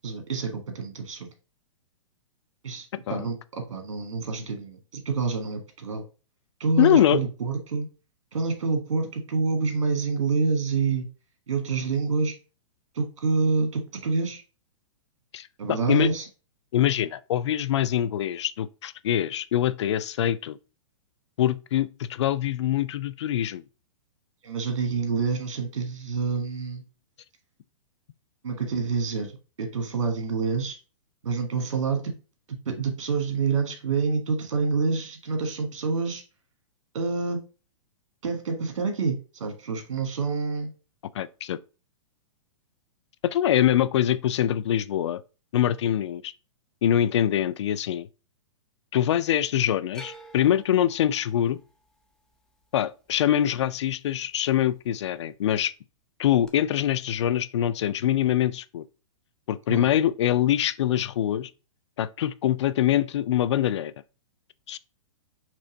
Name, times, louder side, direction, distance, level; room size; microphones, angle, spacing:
voice 1, 0.0-1.3 2.6-6.0 6.6-7.9 8.3-11.1 11.5-12.3 12.9-14.4 15.6-16.2 24.4-26.8 28.4-30.8 31.2-32.1 32.6-36.2 36.9-37.4 38.2-40.7 59.7-59.9, right 4 dB, 65° right, 1.5 m, -27 dB
voice 2, 6.8-7.2 15.3-16.1 16.7-20.6 21.4-23.6 41.1-41.6 43.2-45.2 45.5-46.3 46.8-48.1 48.9-51.6 52.7-55.7 56.2-58.8 59.5-61.5 62.0-63.9 64.7-64.8, left 11 dB, 60° left, 0.4 m, -24 dB
sound 1, 49.9-54.1 54.4-55.1 56.5-56.6, right 1 dB, 5° left, 0.5 m, -49 dB
4.5 x 3.0 x 3.8 m
figure-of-eight pair, 115°, 17 cm